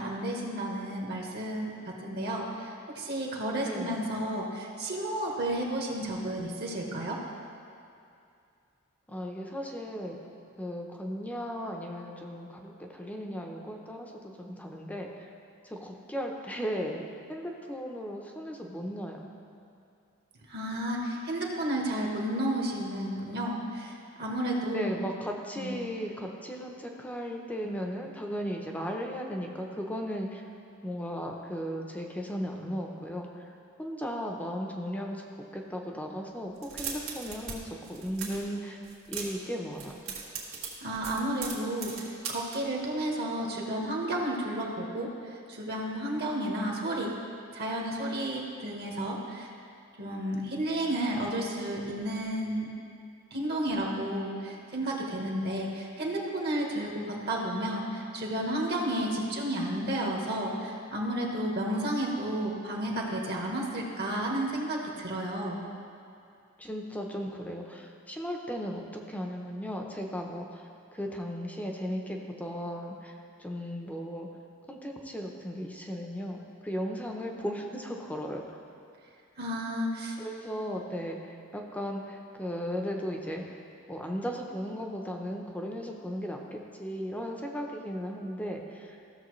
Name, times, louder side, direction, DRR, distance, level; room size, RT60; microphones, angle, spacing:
voice 1, 0.0-7.2 20.5-23.9 24.2-24.9 25.6-25.8 40.8-45.1 45.5-47.1 47.5-49.5 50.0-52.7 53.3-65.6 79.4-80.1, right 1 dB, 50° right, -1 dB, 1.2 m, -32 dB
voice 2, 3.6-4.1 9.1-10.2 10.6-15.3 15.6-19.3 24.7-30.4 30.8-38.8 39.1-40.0 66.6-74.3 74.7-78.6 80.2-83.6 83.9-89.0, equal, 5° left, 1 dB, 0.7 m, -36 dB
sound 1, 36.6-37.6 37.8-38.5 38.8-39.5 39.7-42.6, right 6 dB, 85° right, 1.9 m, -38 dB
15.0 x 6.7 x 3.1 m, 2.5 s
head